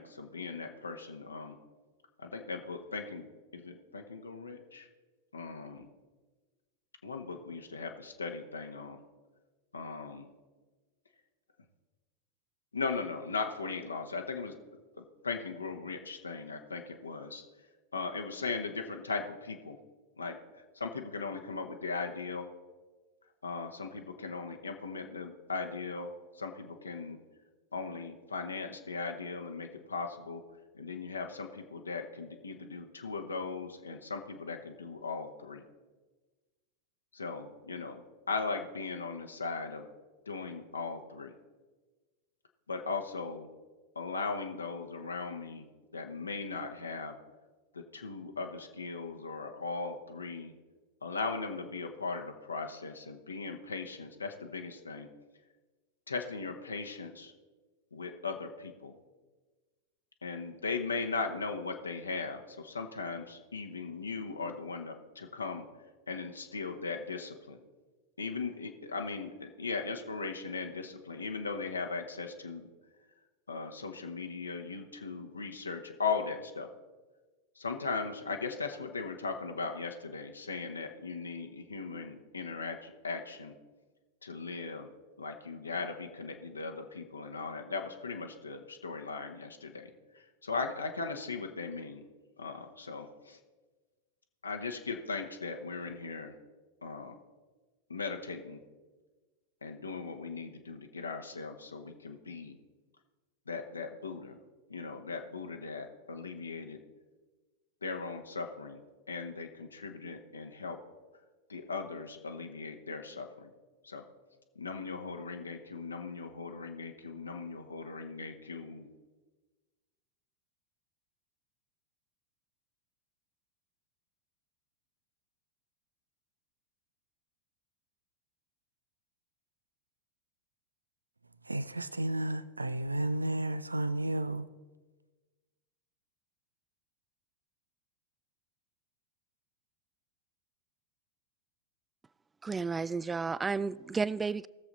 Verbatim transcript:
So being that person, um, I think that book, Thinking, is it Think and Go Rich? Um, one book we used to have the study thing on. Um, no, no, no, not forty-eight Laws. I think it was the Think and Grow Rich thing. I think it was. Uh, it was saying the different type of people. Like some people can only come up with the ideal. Uh, some people can only implement the ideal. Some people can only finance the ideal and make it possible. And then you have some people that can d- either do two of those, and some people that could do all three. So, you know, I like being on the side of doing all three, but also allowing those around me that may not have the two other skills or all three, allowing them to be a part of the process and being patient. That's the biggest thing. Testing your patience with other people. And they may not know what they have. So sometimes even you are the one to, to come and instill that discipline. Even, I mean, yeah, inspiration and discipline, even though they have access to uh, social media, YouTube, research, all that stuff. Sometimes, I guess that's what they were talking about yesterday, saying that you need human interaction to live. Like you gotta be connected to other people and all that. That was pretty much the storyline yesterday. So I, I kind of see what they mean. Uh, so I just give thanks that we're in here uh, meditating and doing what we need to do to get ourselves so we can be that that Buddha, you know, that Buddha that alleviated their own suffering and they contributed and helped the others alleviate their suffering. So, Nam Myoho Renge Kyo, Nam Myoho Renge Kyo, Nam Myoho Renge Kyo. Hey, Christina, are you in there? It's on you. Grand Risings, y'all. I'm getting baby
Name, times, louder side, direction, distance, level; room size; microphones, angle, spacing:
voice 1, 0.0-1.6 2.2-4.9 5.3-5.9 7.0-9.0 9.7-10.3 12.7-14.6 15.0-17.4 17.9-19.8 20.2-22.5 23.4-27.2 27.7-30.4 30.7-35.6 37.1-39.9 40.3-41.3 42.7-43.5 43.9-45.7 45.9-47.2 47.7-50.5 51.0-55.1 56.1-57.3 57.9-58.9 60.2-65.7 66.1-67.6 68.2-72.7 73.5-76.7 77.5-83.5 84.2-84.9 85.2-92.0 92.4-93.4 94.4-96.3 96.8-97.2 97.9-98.6 99.6-102.6 103.5-104.4 104.7-106.8 107.8-110.8 111.5-113.5 113.8-114.0 114.5-118.9, left 4 dB, 75° left, 1.1 m, -38 dB
voice 2, 131.5-134.5, right 1 dB, 80° right, 0.5 m, -32 dB
voice 3, 142.4-144.5, right 4 dB, 15° right, 0.3 m, -32 dB
18.5 x 7.2 x 4.1 m
figure-of-eight pair, 90°, 0 cm